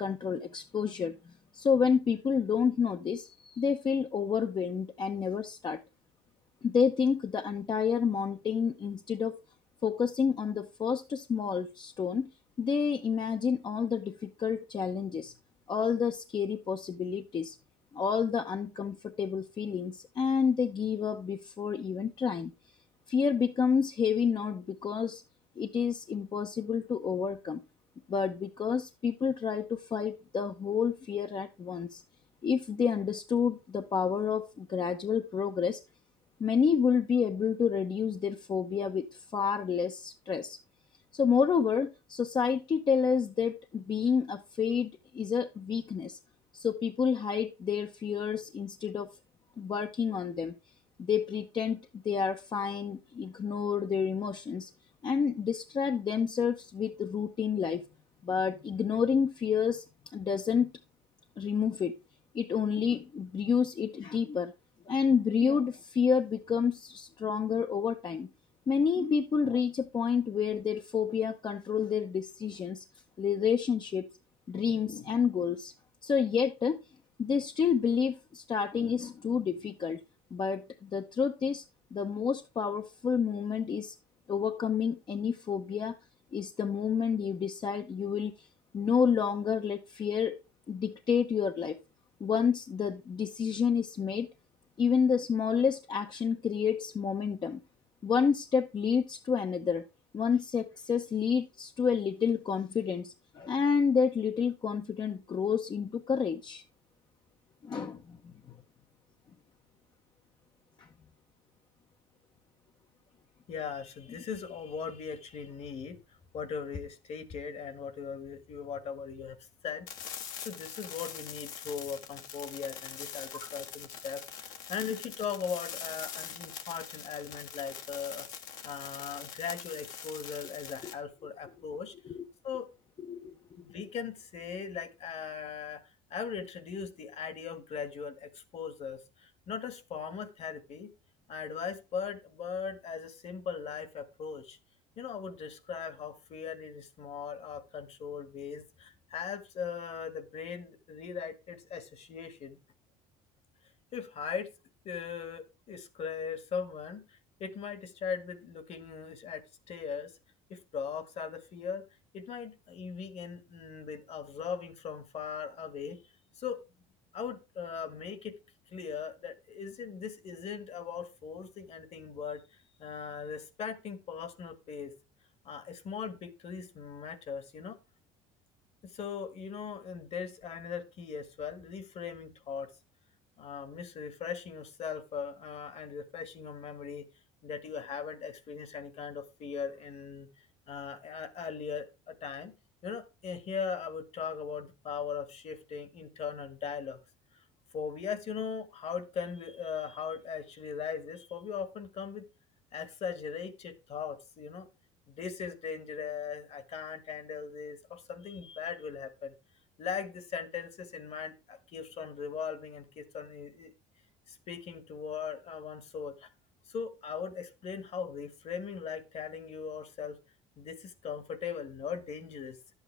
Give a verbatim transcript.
control exposure. So when people don't know this, they feel overwhelmed and never start. They think the entire mountain instead of focusing on the first small stone. They imagine all the difficult challenges, all the scary possibilities, all the uncomfortable feelings, and they give up before even trying. Fear becomes heavy not because it is impossible to overcome, but because people try to fight the whole fear at once. If they understood the power of gradual progress, many will be able to reduce their phobia with far less stress. So, moreover, society tells us that being afraid is a weakness. So, people hide their fears instead of working on them. They pretend they are fine, ignore their emotions, and distract themselves with routine life. But ignoring fears doesn't remove it, it only brews it deeper, and brewed fear becomes stronger over time. Many people reach a point where their phobia control their decisions, relationships, dreams, and goals. So, yet they still believe starting is too difficult. But the truth is, the most powerful moment is overcoming any phobia is the moment you decide you will no longer let fear dictate your life. Once the decision is made, even the smallest action creates momentum. One step leads to another. One success leads to a little confidence, and that little confidence grows into courage. Yeah, so this is all what we actually need, whatever you stated and whatever you, whatever you have said. So this is what we need to overcome phobias, and these are the certain steps. And if you talk about uh, an important element like uh, uh, gradual exposure as a helpful approach, so we can say like uh, I will introduce the idea of gradual exposures, not as formal therapy advice, but but as a simple life approach. You know, I would describe how fear in small or controlled ways helps uh, the brain rewrite its association. If heights uh, scare someone, it might start with looking uh, at stairs. If dogs are the fear, it might begin mm, with observing from far away. So I would uh, make it clear that isn't this isn't about forcing anything, but uh, respecting personal pace. Uh, small victories matters, you know. So, you know, and there's another key as well, reframing thoughts, uh, miss refreshing yourself uh, uh, and refreshing your memory that you haven't experienced any kind of fear in uh, e- earlier a time. You know, in here I would talk about the power of shifting internal dialogues. Phobias, you know, how it can be, uh, how it actually rises. Phobia often come with exaggerated thoughts, you know, this is dangerous, I can't handle this, or something bad will happen. Like the sentences in mind uh, keeps on revolving and keeps on uh, uh, speaking toward uh, one's soul. So I would explain how reframing, like telling you yourself, this is comfortable, not dangerous.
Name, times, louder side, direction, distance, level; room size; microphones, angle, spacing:
voice 1, 0.0-5.8 6.6-9.4 9.8-12.3 12.6-15.3 15.7-17.6 17.9-22.5 23.1-25.2 25.6-27.6 28.1-32.0 32.4-35.8 36.4-40.6 41.1-46.2 46.5-49.1 49.6-50.5 51.0-54.7 55.0-57.8 58.2-59.8 60.1-60.7 61.4-61.9 62.3-64.5 64.9-68.3 68.7-72.8 73.2-74.0 74.5-75.7 76.0-76.8 77.2-80.0 80.3-81.6 81.9-84.0 84.3-86.0 86.3-88.5 88.7-90.4 90.7-91.8 92.2-94.3 94.8-97.6 98.0-99.9 100.1-106.6 107.6-108.2 110.8-110.9 123.3-123.5 130.8-130.9 132.1-132.2 133.0-133.3, left 6 dB, 30° left, 0.8 m, -29 dB
voice 2, 113.5-116.0 116.3-128.3 128.6-131.9 132.4-132.7 133.6-135.8 136.1-140.9 141.3-144.6 145.0-152.6 153.9-154.5 154.8-160.2 160.5-161.8 162.1-166.0 166.3-166.6 167.1-168.3 168.7-174.9 175.4-177.8 178.8-182.7 183.4-187.0 187.4-190.3 190.7-192.5 192.8-197.0 197.7-202.2 202.7-204.7 205.1-209.3 209.8-213.7 214.3-216.3 216.7-220.2 220.6-222.6, left 7 dB, 50° left, 1.7 m, -39 dB
sound 1, 119.9-130.9, left 8 dB, 70° left, 1.6 m, -43 dB
11.0 x 8.0 x 3.3 m
supercardioid pair, 95°, 14 cm